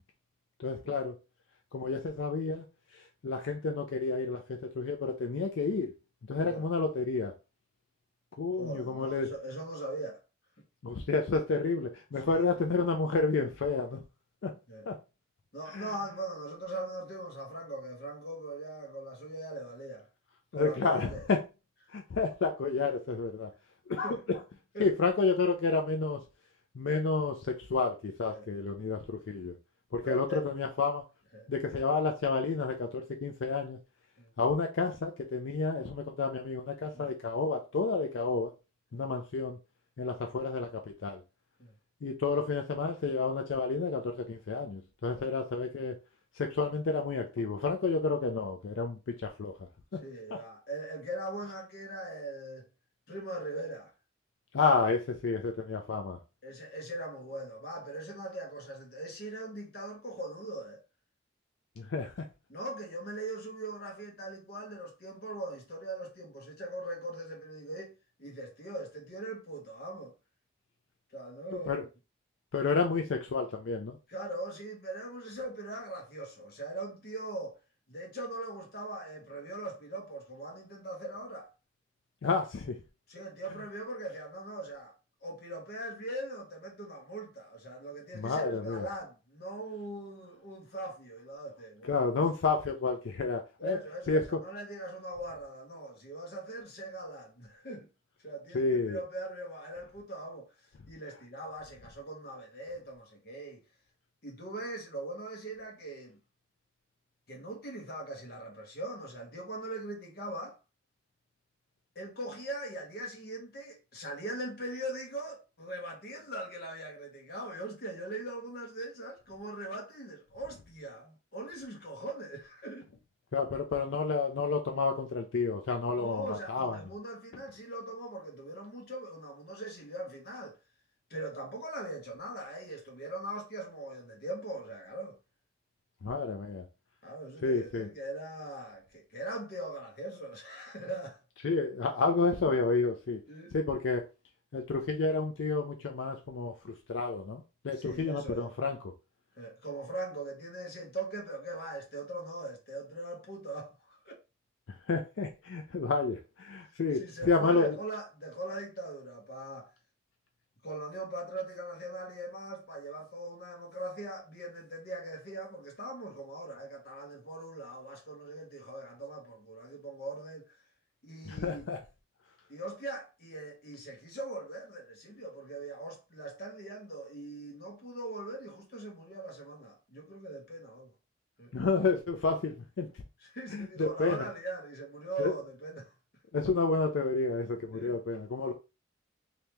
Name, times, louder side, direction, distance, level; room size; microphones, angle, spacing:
voice 1, 0.6-1.2 1.7-2.7 2.9-5.9 6.3-7.3 8.4-9.3 10.8-14.0 14.4-14.6 14.9-15.0 15.7-15.9 20.5-21.4 21.9-23.5 23.9-24.4 24.8-26.2 26.7-29.5 29.9-31.0 31.5-33.8 34.4-38.5 38.9-39.6 40.0-41.2 42.0-46.0 46.3-49.5 49.9-50.0 54.5-56.2 61.8-62.3 71.7-71.8 72.5-74.0 82.2-82.8 88.1-88.9 91.9-93.8 94.1-94.4 98.5-99.0 123.3-126.8 136.0-136.6 137.4-137.9 141.4-143.2 143.5-144.0 144.5-148.9 154.7-157.8 171.2-171.8 181.5-182.9 183.5-184.3 185.2-185.3 186.3-188.5, left 4 dB, 80° left, 0.4 m, -30 dB
voice 2, 8.6-10.2 12.2-12.5 14.7-14.9 15.5-20.1 20.5-21.2 24.0-24.2 24.7-24.9 28.3-28.5 30.0-30.5 31.3-31.5 31.7-31.8 34.2-34.3 36.9-37.1 38.9-39.0 41.6-41.7 45.1-45.3 50.0-52.7 53.1-53.9 56.4-60.8 62.5-67.9 68.2-70.1 71.1-71.9 74.1-77.6 77.9-81.5 83.1-84.9 85.2-92.0 93.6-97.9 98.2-100.5 100.9-103.6 104.2-106.2 107.3-110.6 111.9-122.9 126.0-130.6 131.1-135.2 137.0-141.2 143.3-143.5 147.8-148.5 149.4-154.2 156.6-159.7 160.6-170.6 171.0-171.7 172.5-180.9 181.4-181.5 183.2-185.9 187.7-188.0, right 1 dB, 55° left, 1.2 m, -41 dB
3.0 x 2.8 x 3.3 m
head